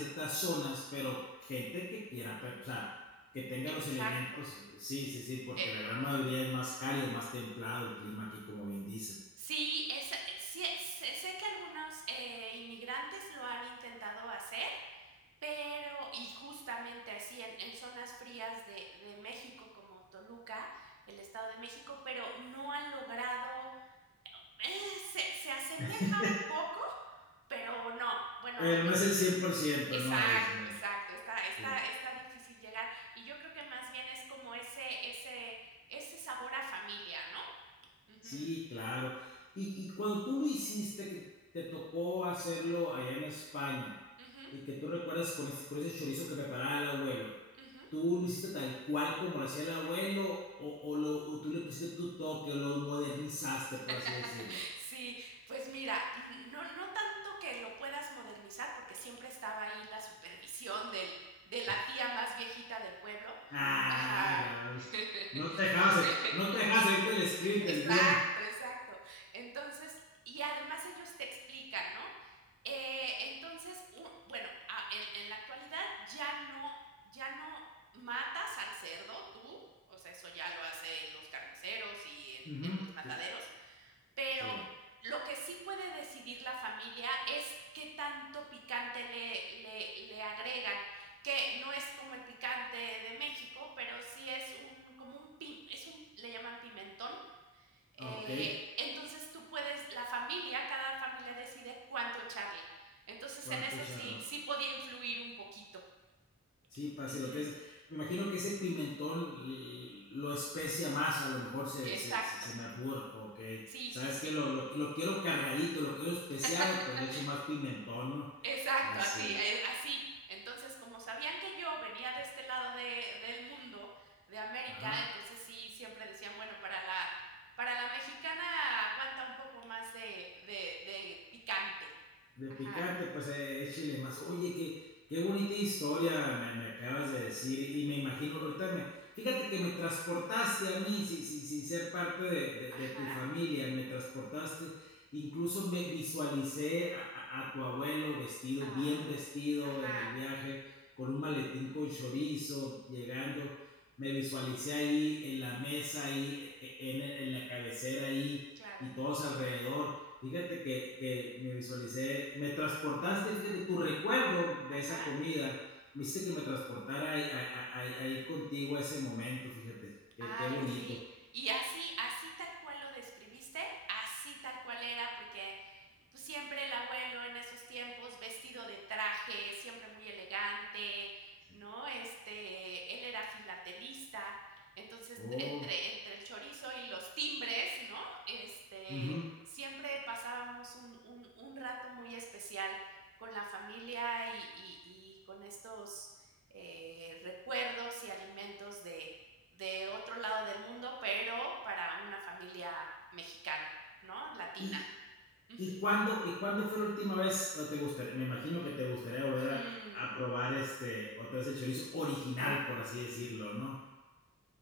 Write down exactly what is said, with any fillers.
ciertas zonas, pero gente que quiera, o sea, que tenga los Exacto. elementos, sí, sí, sí, porque eh, la gran mayoría es más cálido, más templado el clima aquí, como bien dicen. Sí, es, sí es, sé que algunos eh, inmigrantes lo han intentado hacer, pero, y justamente así en, en zonas frías de, de México, como Toluca, el Estado de México, pero no han logrado, eh, se, se asemeja un poco, pero no, bueno. Eh, no es el cien por ciento, exacto, ¿no? Exacto, exacto, está, está, sí. está difícil llegar, y yo creo que más bien es como ese, ese, ese sabor a familia, ¿no? Uh-huh. Sí, claro, y, y cuando tú lo hiciste, que te tocó hacerlo allá en España, uh-huh. y que tú recuerdas con ese, con ese chorizo que preparaba el abuelo, ¿tú lo hiciste tal cual como lo hacía el abuelo o, o, lo, o tú le pusiste tu toque o lo modernizaste, por así decirlo? Sí, pues mira, no, no tanto que lo puedas modernizar, porque siempre estaba ahí la supervisión del, de la tía más viejita del pueblo. Ah, no te dejas, no te dejas oírte el script. Exacto, exacto. Entonces, y además ellos te explican, ¿no? Eh, entonces, un, bueno, en, en la actualidad ya no, ya no matas al cerdo tú, o sea, eso ya lo hacen los carniceros y en, uh-huh. en los mataderos, pero sí. lo que sí puede decidir la familia es qué tanto picante le, le, le agregan, que no es como el picante de México, pero sí es un, como un, es un le llaman pimentón, okay. eh, entonces tú puedes, la familia, cada familia decide cuánto echarle, entonces en eso sí, sí podía influir un poquito. Sí, para lo que es, me imagino que ese pimentón lo especia más, a lo mejor se, se, se me aburre, porque sí, sabes sí, que sí. Lo, lo, lo quiero cargadito, lo quiero especiado, pues le echo más pimentón, ¿no? Exacto, así. así, así. Entonces, como sabían que yo venía de este lado de, del mundo, de América, Ajá. entonces sí, siempre decían, bueno, para la, para la mexicana aguanta un poco más de, de, de picante. De picante, Ajá. pues eh, échale más. Oye, que... Qué bonita historia me, me acabas de decir y me imagino, ahorita me, fíjate que me transportaste a mí sin, sin, sin ser parte de, de, de tu familia, me transportaste, incluso me visualicé a, a tu abuelo vestido, Ajá. bien vestido Ajá. en el viaje, con un maletín con chorizo, llegando, me visualicé ahí en la mesa, ahí en, en la cabecera ahí claro. y todos alrededor. Fíjate que, que me visualicé, me transportaste, fíjate, tu recuerdo de esa comida, me hiciste que me transportara ahí, ahí, ahí contigo a ese momento, fíjate, qué, Ay, qué bonito. Sí. Y así, así tal cual lo describiste, así tal cual era, porque pues, siempre el abuelo en esos tiempos vestido de traje, siempre muy elegante, ¿no? Este, él era filatelista. Entonces, oh. entre, entre el chorizo y los timbres, ¿no? Este, uh-huh. siempre pasábamos un, un, un rato muy especial con la familia y, y, y con estos eh, recuerdos y alimentos de, de otro lado del mundo, pero para una familia mexicana, ¿no? Latina. ¿Y, y, cuándo, ¿y cuándo fue la última vez? No te gustaría, me imagino que te gustaría volver a, a probar este, otra vez el chorizo original, por así decirlo, ¿no?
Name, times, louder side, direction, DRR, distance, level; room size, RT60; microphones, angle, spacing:
voice 1, 0.0-2.8 3.3-9.2 25.8-26.3 28.6-30.7 31.6-31.7 38.2-41.2 41.5-43.9 44.5-47.3 47.9-54.6 63.5-64.8 65.3-66.0 66.3-68.1 82.4-82.8 84.4-84.6 98.0-98.5 103.5-104.2 106.7-112.1 112.5-113.6 113.9-118.3 118.8-119.3 124.7-125.0 132.4-153.5 154.0-158.4 158.8-159.9 160.2-165.5 165.9-169.9 170.2-171.0 185.2-185.7 188.9-189.3 204.6-204.8 205.6-213.8, left 2 dB, 40° left, -6 dB, 0.4 m, -36 dB
voice 2, 3.7-4.4 5.6-5.7 6.1-6.2 9.4-14.8 15.4-23.7 24.3-26.9 27.5-28.8 29.9-35.5 35.9-37.5 38.1-38.5 44.2-44.5 47.6-47.9 54.5-63.3 63.9-64.5 64.8-65.6 66.0-66.3 67.6-69.9 70.3-72.3 72.6-76.8 77.1-77.6 77.9-79.6 79.9-84.6 85.0-97.2 98.0-105.6 107.1-107.5 111.8-112.2 113.7-114.3 116.4-116.5 117.1-117.3 118.4-120.0 120.3-127.1 127.6-131.1 131.5-131.9 132.5-132.8 136.9-137.3 142.7-143.2 148.6-149.2 149.6-150.1 158.6-158.9 164.7-165.1 170.2-171.0 171.3-175.8 176.1-184.3 184.8-189.1 189.5-192.8 193.2-196.1 196.5-199.1 199.5-203.7 204.0-204.8 205.5-205.6 209.5-210.0, right 3 dB, 85° right, 1 dB, 0.4 m, -40 dB
2.6 x 2.2 x 2.9 m, 1.1 s
head